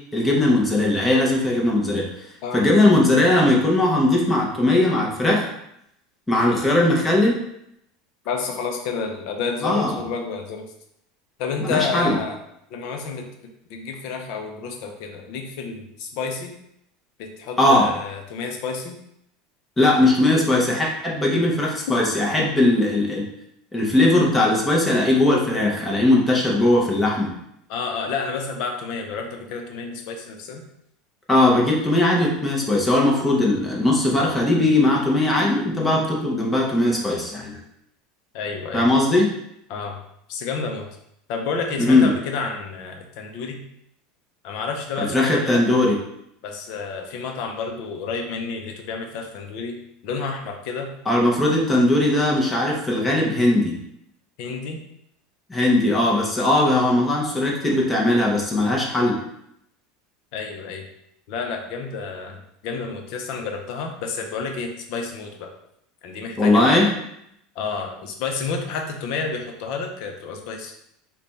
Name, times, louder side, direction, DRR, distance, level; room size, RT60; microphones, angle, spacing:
voice 1, 0.1-2.1 2.5-5.4 6.3-7.4 9.6-10.0 11.6-12.2 17.6-17.9 19.8-23.3 23.7-27.3 31.3-37.5 38.7-39.3 41.8-42.1 45.1-46.0 51.1-53.8 55.5-59.2 66.4-66.9, left 1 dB, 10° left, -3 dB, 0.7 m, -19 dB
voice 2, 8.2-10.7 11.4-12.4 12.7-13.3 13.7-16.6 17.2-19.0 21.9-22.0 27.7-30.6 38.3-38.9 39.7-40.0 40.3-40.9 41.3-43.6 44.4-45.8 46.4-49.8 50.0-50.9 54.4-54.8 60.3-60.9 61.3-65.5 66.0-66.8 67.6-70.7, left 5 dB, 55° left, 3 dB, 0.6 m, -30 dB
3.3 x 2.2 x 3.9 m, 0.77 s
supercardioid pair, 165°, 0 cm